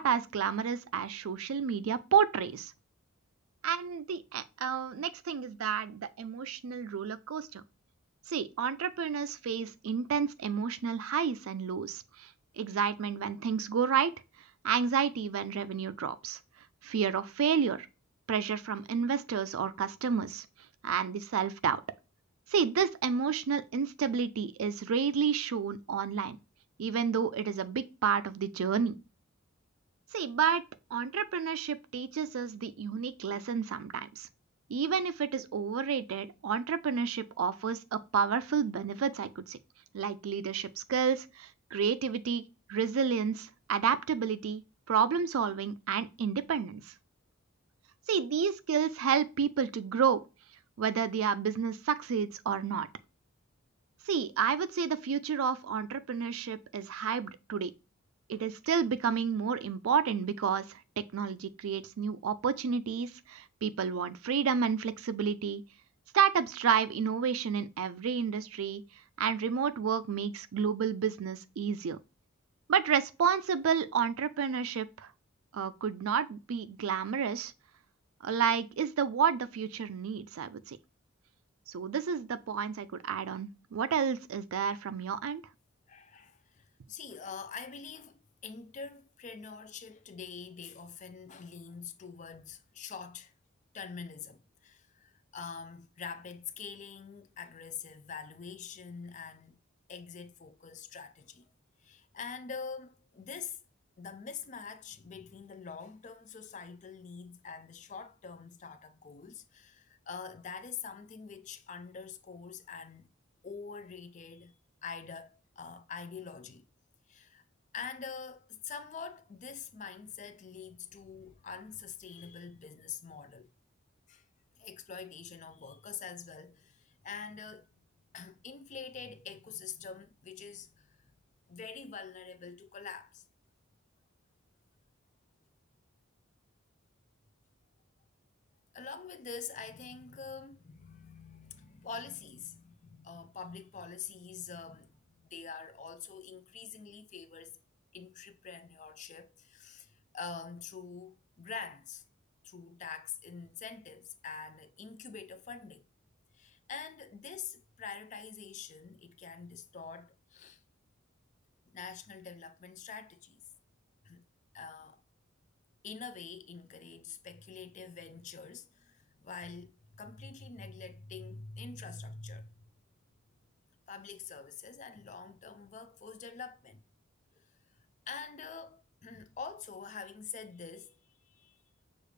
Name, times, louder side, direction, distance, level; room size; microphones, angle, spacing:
voice 1, 0.0-2.7 3.6-7.6 8.3-12.3 12.6-14.1 14.6-16.4 16.8-17.9 18.3-20.5 20.8-21.8 22.5-26.4 26.8-28.9 30.1-30.6 30.9-34.3 34.7-39.6 39.9-44.6 44.9-46.9 48.1-50.2 50.8-52.9 54.1-57.7 58.3-65.6 66.1-68.8 69.2-72.0 72.7-75.1 75.5-77.5 78.2-80.8 81.7-85.4, right 7 dB, 85° right, 0.4 m, -30 dB
voice 2, 85.9-93.3 93.7-99.6 99.9-101.5 101.8-103.6 104.0-113.1 113.4-114.5 114.8-116.6 117.1-117.4 117.7-123.5 124.1-124.3 124.6-127.7 128.1-131.1 131.5-133.2 138.7-147.6 147.9-152.0 152.4-155.8 156.3-160.6 161.7-163.4 164.0-164.2 164.5-165.0 165.8-172.5 173.9-176.8 178.1-181.0 181.3-181.6, left 6 dB, 35° left, 0.4 m, -45 dB
6.5 x 2.4 x 3.2 m
head